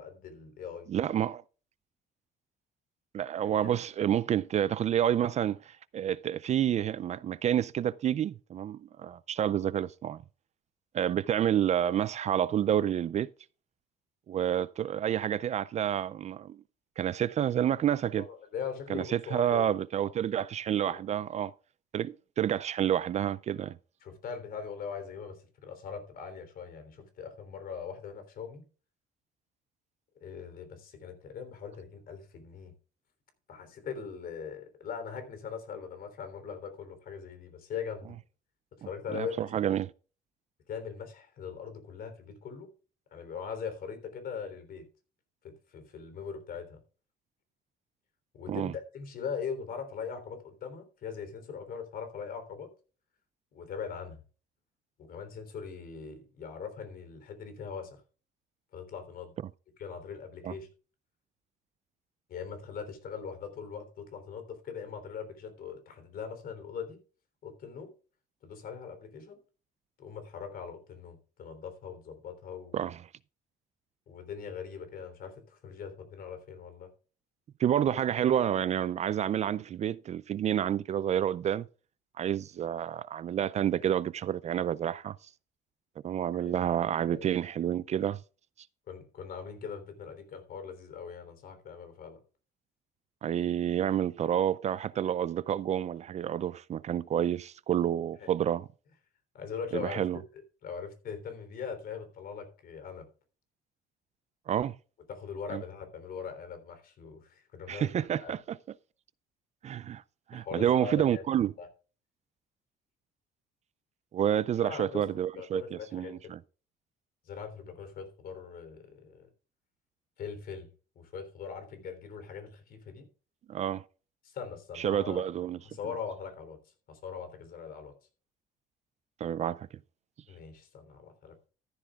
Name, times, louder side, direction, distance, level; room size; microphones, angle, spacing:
voice 1, 0.0-0.9 3.4-3.7 18.1-19.7 20.9-21.0 24.0-28.6 30.2-32.7 33.5-38.1 38.8-39.3 40.7-42.7 43.1-44.9 45.4-46.8 48.3-52.7 53.5-54.2 55.0-58.0 58.7-59.3 59.8-60.7 62.3-67.0 67.4-67.9 68.4-69.4 70.0-72.8 74.1-76.9 86.3-86.6 87.1-87.3 88.9-92.2 98.2-98.3 99.3-100.0 100.3-103.1 105.1-107.9 108.2-108.4 110.3-111.2 111.6-111.7 114.6-116.1 117.2-119.3 120.2-120.7 120.9-123.1 124.2-125.3 125.6-126.6 126.9-127.9 130.3-131.5, left 6 dB, 60° left, 3.5 m, -41 dB
voice 2, 0.9-1.4 3.1-10.2 10.9-13.3 14.3-16.6 17.0-18.2 18.9-21.5 21.9-23.7 39.1-39.9 48.5-48.7 60.4-60.5 72.7-73.0 77.6-81.7 82.2-85.2 86.0-88.2 93.2-98.7 99.7-100.2 104.5-104.7 105.5-105.6 107.7-108.6 109.6-110.0 110.3-111.5 114.1-116.4 123.5-123.8 124.8-125.6 129.2-129.7, right 10 dB, 40° right, 0.4 m, -29 dB
14.0 x 11.5 x 2.4 m
cardioid pair, 110°, 17 cm